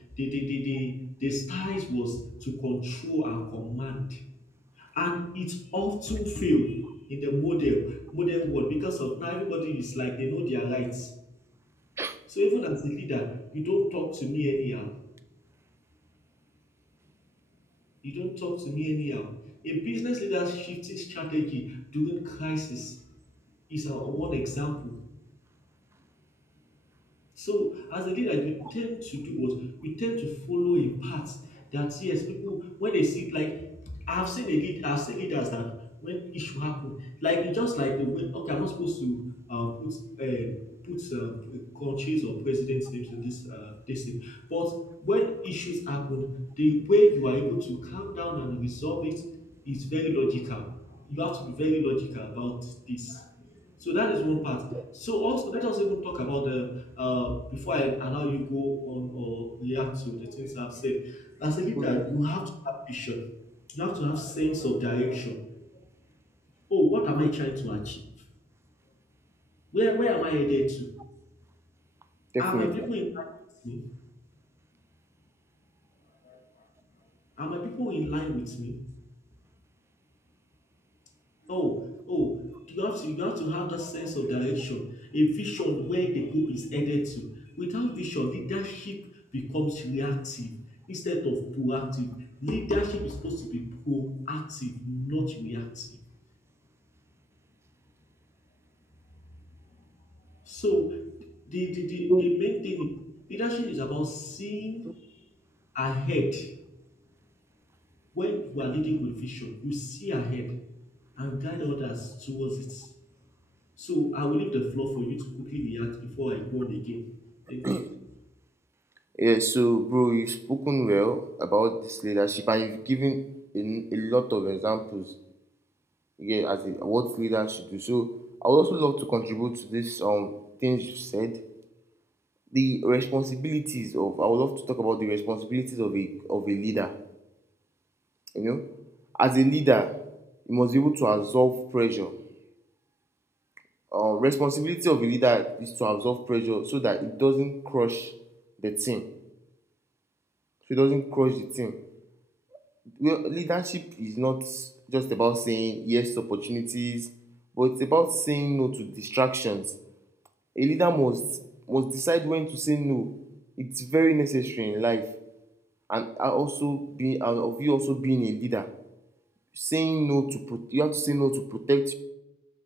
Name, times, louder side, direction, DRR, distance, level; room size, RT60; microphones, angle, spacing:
voice 1, 0.2-4.2 4.8-6.8 7.1-11.1 12.3-14.9 18.0-19.3 19.6-23.0 23.7-24.9 27.4-35.7 36.0-36.9 37.2-39.2 39.5-40.6 40.8-44.7 45.0-49.2 49.6-53.5 53.8-54.6 54.9-63.2 63.7-65.6 66.7-68.0 69.7-70.9 72.4-73.2 73.6-73.8 76.2-76.4 77.4-78.8 81.4-82.4 82.7-84.8 85.1-87.3 87.6-89.0 89.3-90.5 90.9-92.1 92.4-95.9 100.5-101.0 101.5-102.9 103.3-104.9 105.7-106.5 108.1-110.5 111.2-112.9 113.8-117.0 117.5-117.9, left 1 dB, 45° left, 4 dB, 1.0 m, -29 dB
voice 2, 72.3-72.7 102.1-102.3 117.6-117.9 119.2-123.2 123.5-125.1 126.2-128.1 128.4-130.3 130.6-131.4 132.5-136.9 138.3-138.6 139.2-139.9 140.5-142.1 143.9-148.1 148.6-149.0 150.7-151.7 153.0-157.1 157.6-159.7 160.6-161.2 161.7-163.1 163.6-165.1 165.9-168.7 169.6-171.9, right 2 dB, 15° right, 10 dB, 0.3 m, -25 dB
5.7 x 5.6 x 3.9 m, 0.89 s
head